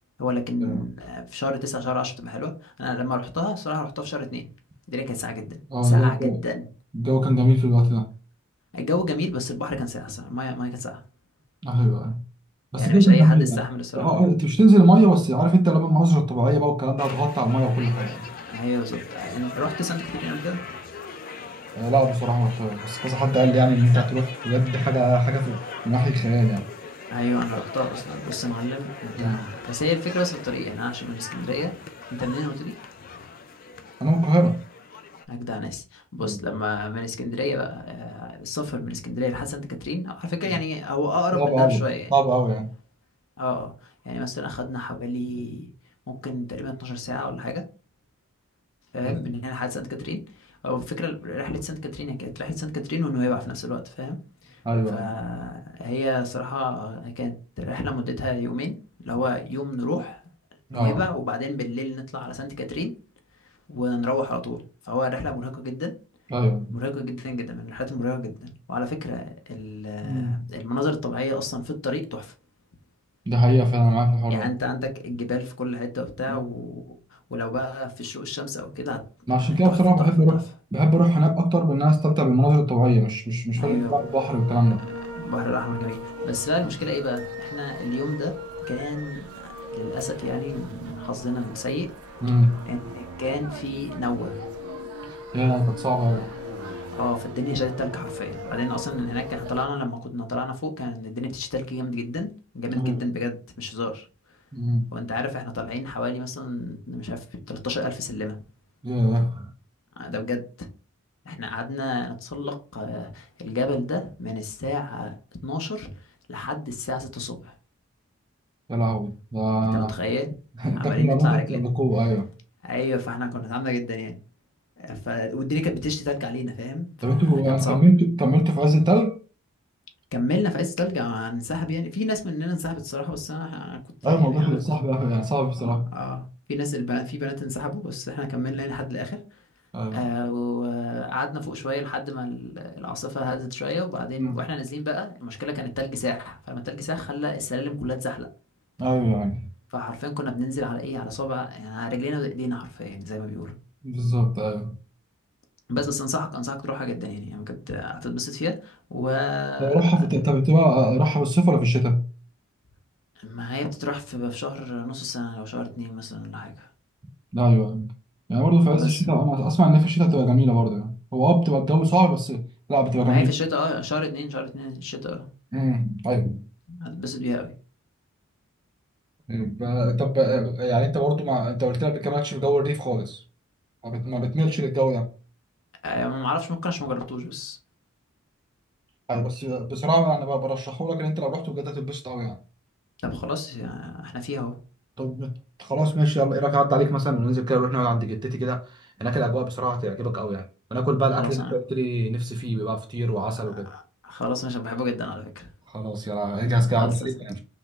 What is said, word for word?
هو لكن اه آه، في شهر تسعة شهر عشرة تبقى حلوة. أنا لما رحتها الصراحة رحتها في شهر اتنين، الدنيا كانت ساقعة جدا، اه اللي هو ساقعة الجو جدا. الجو كان جميل في الوقت ده. الجو جميل بس البحر كان ساقع الصراحة، المية المية كانت ساقعة. ايوه، بس يعني مش الدنيا أي حد جميلة. يستحمل الصراحة. اه انت مش تنزل الميه، بس عارف انت لما المناظر الطبيعيه بقى والكلام ده هتغطي على الميه وكل حاجه. هي بالظبط. يعني رحت سانت كاترين قبل كده. آه لا بصراحه ما رحتهاش، بس كذا حد قال لي يعني ان انت هتروح بجد حاجه حاجه في من ناحيه خيال يعني. ايوه انا رحتها اصلا. بص يا معلم انت، مم. بس هي الفكره بس في الطريق، يعني انا عشان من اسكندريه. انت منين قلت لي؟ انا من القاهره. اجدع ناس. بص لما من اسكندريه بقى، آه، السفر من اسكندريه لحد سانت كاترين على فكره يعني هو اقرب صعب من دهب قوي، شويه يعني. صعب قوي يعني. اه. يعني مثلا اخدنا حوالي ممكن تقريبا اتناشر ساعه ولا حاجه، فاهم، من هنا لحد سانت كاترين. او الفكره رحله سانت كاترين هي كانت رحله سانت كاترين ونويبع في نفس الوقت، فاهم. ايوه فهي صراحة كانت رحلة مدتها يومين، اللي هو يوم نروح نويبع اه. وبعدين بالليل نطلع على سانت كاترين ونروح على طول. فهو رحلة مرهقة جدا، ايوه. مرهقة جدا جدا، من الرحلات المرهقة جدا. وعلى فكرة ال- مم. المناظر الطبيعية أصلا في الطريق تحفة. ده حقيقه فعلا، أنا معاك في الحوار يعني ده. أنت عندك الجبال في كل حتة وبتاع و... ولو بقى في شروق الشمس أو كده هت- ما عشان كده تحفة بصراحه بحب تحفة اروح تحفة. بحب اروح هناك اكتر، بان انا استمتع بالمناظر الطبيعيه، مش مش مش فارق بقى أيوه. البحر والكلام ده. البحر الأحمر جميل. بس بقى المشكلة إيه بقى؟ إحنا اليوم ده كان للأسف يعني من حظنا السيء امم. إن كان في نوة. هي كانت صعبه قوي. اه فالدنيا شدت تلج حرفيا. بعدين أصلا من هناك كان طلعنا، لما كنا طلعنا فوق كان الدنيا بتشتي تلج جامد جدا جامد ايوه. جدا بجد مش هزار. امم. وأنت عارف إحنا طالعين حوالي مثلا مش عارف تلتاشر ألف سلمة. ياه. آه، ده بجد. إحنا قعدنا نتسلق آه، الجبل ده من الساعة اتناشر لحد الساعة ستة الصبح. يا لهوي انت ده. متخيل؟ ده عمالين كنا نطلع نروح رجلين. بقوه، ايوه. ايوه فاحنا كنا تعبنا جدا يعني. ف... والدنيا كانت بتشتي تلج علينا، فاهم، طب انتوا فكانت يعني صعبة. كملتوا كملتوا في عز التلج؟ كملنا في عز التلج هنسحب، يعني في ناس مننا انسحبت الصراحة، بس انا أنا كنت ايوه، يعني موضوع عامل. الصحب ده يعني صعب اه بصراحه. اه في ناس البنات، في بنات انسحبوا بس احنا كملنا يعني لحد الاخر. ايوه. آه وقعدنا فوق شوية لحد ما ال- العاصفة هدت شوية، وبعدين مم. واحنا نازلين بقى المشكلة كان التلج ساح، فلما التلج ساح خلى السلالم كلها تزحلق. ايوه يعني. فحرفيا كنا بننزل على ايه، على صابع يعني، على رجلينا وايدينا حرفيا زي ما بيقولوا. بالظبط ايوه. بس بس انصحك انصحك تروحها جدا يعني، يعني بجد هتتبسط فيها. طب وما اروحها في طب تبقى اروحها في الصيف ولا في الشتاء؟ هي بتتراح في في شهر نص السنة أو شهر اتنين مثلا ولا حاجة. لا ايوه. يعني برضه في عز بس الشتاء انا اسمع ان في الشتاء بتبقى جميله برضه يعني، هو اه بتبقى الجو صعب بس. لا بتبقى ما هي في جميله. الشتاء اه شهر اتنين شهر اتنين الشتاء. امم ايوه. هتتبسط بيها أوي. ب- طب يعني انت برضه مع انت قلت لك بتكملش في جو الريف خالص، ما بت- ما بتميلش للجو ده. آه، ما اعرفش ممكن عشان ما جربتوش بس. ايوه بس بصراحه انا بقى برشحه لك ان انت لو رحت بجد هتتبسط قوي يعني. طب خلاص يعني احنا فيها اهو. طب خلاص ماشي، يلا ايه رايك اعدي عليك مثلا وننزل كده نروح نقعد عند جدتي كده؟ هناك الاجواء بصراحه هتعجبك قوي يعني، وناكل بقى الاكل خلاص اللي انت انا قلت لي نفسي فيه، بيبقى فطير وعسل وكده. خلاص انا بحبه جدا على فكرة. خلاص يلا اجهز كده عدى خلاص. عليك ونمشي.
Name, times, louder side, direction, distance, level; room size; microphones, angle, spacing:
voice 1, 0.2-4.5 4.9-6.7 8.7-11.0 12.8-14.2 18.5-20.6 27.1-31.8 32.1-32.8 35.3-42.1 43.4-43.7 44.0-45.7 46.1-47.6 48.9-50.2 50.6-54.2 54.4-54.6 54.9-58.8 59.0-60.2 60.7-62.9 63.7-65.9 66.7-72.3 74.3-77.0 77.3-79.0 79.4-80.4 83.5-84.0 85.2-88.4 88.7-91.9 92.7-94.4 96.1-96.3 96.7-104.0 104.9-108.4 110.0-110.7 111.3-115.2 115.4-115.9 116.3-117.5 119.6-120.3 120.7-121.6 122.6-124.2 124.8-127.8 130.1-134.7 135.6-136.2 136.5-139.2 139.9-148.3 149.7-153.6 155.7-160.1 163.2-166.7 168.6-169.2 173.0-175.3 176.7-177.5 185.8-187.6 193.0-194.6 201.2-201.5 203.5-205.5 206.8-207.3, left 2 dB, 65° left, 0.7 m, -29 dB
voice 2, 5.7-6.4 6.9-8.1 11.6-12.2 12.7-13.6 14.0-18.3 21.8-25.6 25.8-26.7 29.1-29.4 34.0-34.6 36.2-36.4 40.5-40.6 41.3-41.8 42.1-42.7 49.0-49.2 54.7-55.1 60.7-61.0 66.3-66.8 70.0-70.5 73.3-74.5 76.3-76.4 79.3-80.4 80.7-84.8 92.2-92.6 95.3-96.3 102.7-103.0 104.5-104.9 108.8-109.5 118.7-119.9 120.6-122.3 127.0-129.2 134.0-135.9 139.7-140.0 144.2-144.4 148.8-149.4 153.8-154.8 159.6-162.1 167.3-167.9 168.3-172.4 172.7-173.3 175.5-176.4 179.3-183.2 183.8-185.1 189.1-192.4 195.0-195.3 195.6-198.6 199.0-200.4 200.7-203.7 205.7-207.4, right 1 dB, 20° right, 0.5 m, -21 dB
sound 1, 17.0-35.2, left 5 dB, 40° left, 0.3 m, -38 dB
sound 2, 83.6-99.7, left 1 dB, 85° right, 0.7 m, -37 dB
5.5 x 2.2 x 3.0 m
head